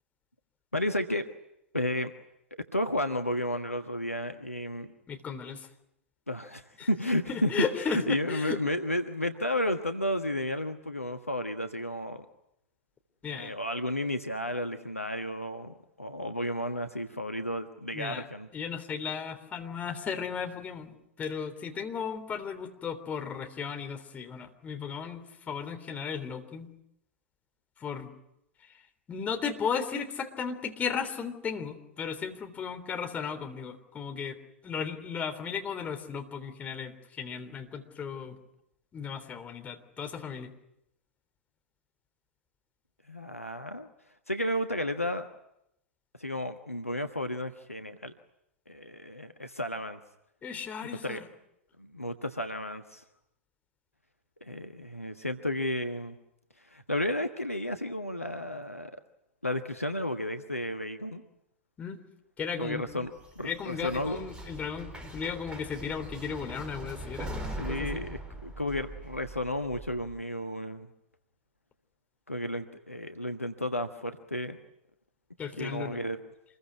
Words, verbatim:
Marisa, es que eh, estuve jugando Pokémon el otro día y, Mis condolencias. y me, me- me- me estaba preguntando si tenía algún Pokémon favorito, así como eh, Mira, o algún inicial, o legendario, o, o Pokémon así favorito de cada mira, región. yo no soy la fan más acérrima de Pokémon, pero sí tengo un par de gustos por región y cosas así. Bueno, mi Pokémon favorito en general es Loki. Por... No te puedo decir exactamente qué razón tengo, pero siempre un Pokémon que ha resonado conmigo. Como que lo- la familia como de los Slowpoke en general es genial, la encuentro demasiado bonita, toda esa familia. Ah, sé que me gusta Caleta, así como mi Pokémon favorito en general eh, es Salamence. Es Me gusta, Charizard. me gusta Salamence. Eh, siento que la primera vez que leí así como la, la descripción del Pokédex de Bacon, ¿Mm? Que era como como que un, razón, era como un, ga- es como resonó, un- el dragón culiao como que se tira porque quiere volar una wea así, era una cosa así. sí, como que resonó mucho conmigo, weón. Como que lo, int- eh, lo intentó tan fuerte Que al que final como que lo,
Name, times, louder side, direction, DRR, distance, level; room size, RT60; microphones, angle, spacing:
voice 1, 0.7-1.3 1.7-2.1 2.5-4.9 6.3-12.2 13.3-18.5 43.1-43.9 44.3-45.3 46.2-48.1 48.7-50.0 50.8-51.2 51.8-53.0 54.4-56.2 56.6-58.9 59.4-61.2 62.6-64.2 67.5-70.9 72.3-74.6 75.5-76.2, left 1 dB, 85° left, 7 dB, 1.4 m, -32 dB
voice 2, 5.1-5.7 6.8-6.9 7.3-8.0 8.3-8.6 13.2-13.5 17.9-18.2 18.5-26.7 27.8-28.1 29.1-34.4 34.6-38.3 38.9-40.5 50.4-51.2 61.8-62.0 62.4-63.1 63.4-68.0 75.4-76.0, left 6 dB, 20° left, 5 dB, 3.5 m, -35 dB
sound 1, 62.9-70.2, right 2 dB, 10° right, 4.6 m, -41 dB
27.0 x 22.0 x 9.7 m, 0.81 s
figure-of-eight pair, 95°, 7 cm